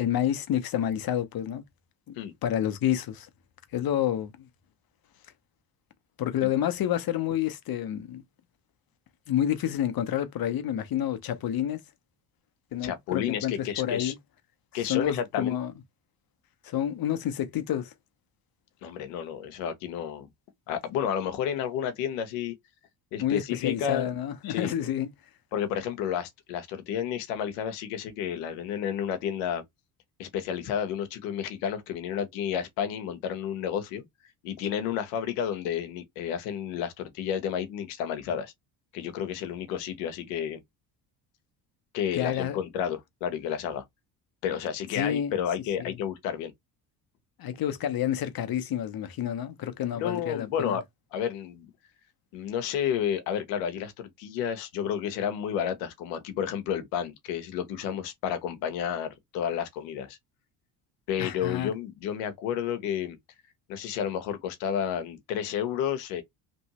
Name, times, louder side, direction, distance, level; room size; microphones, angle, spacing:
voice 1, 0.0-1.6 2.1-2.2 2.4-3.3 3.7-4.5 6.2-8.2 9.3-11.8 12.7-14.2 14.9-15.7 16.6-17.9 23.2-25.1 42.1-42.6 44.9-45.3 45.8-45.9 47.4-50.8 61.2-61.7, left 10 dB, 50° left, 0.8 m, -29 dB
voice 2, 12.8-14.1 14.7-15.6 18.8-20.3 20.7-22.5 23.1-24.1 24.4-24.7 25.5-29.6 30.2-34.0 34.4-38.5 38.9-40.6 41.9-43.8 44.4-46.5 49.9-50.8 51.1-51.7 52.3-60.2 61.1-63.2 63.7-66.2, left 9 dB, 85° left, 1.0 m, -31 dB
3.0 x 2.6 x 2.9 m
supercardioid pair, 65°, 46 cm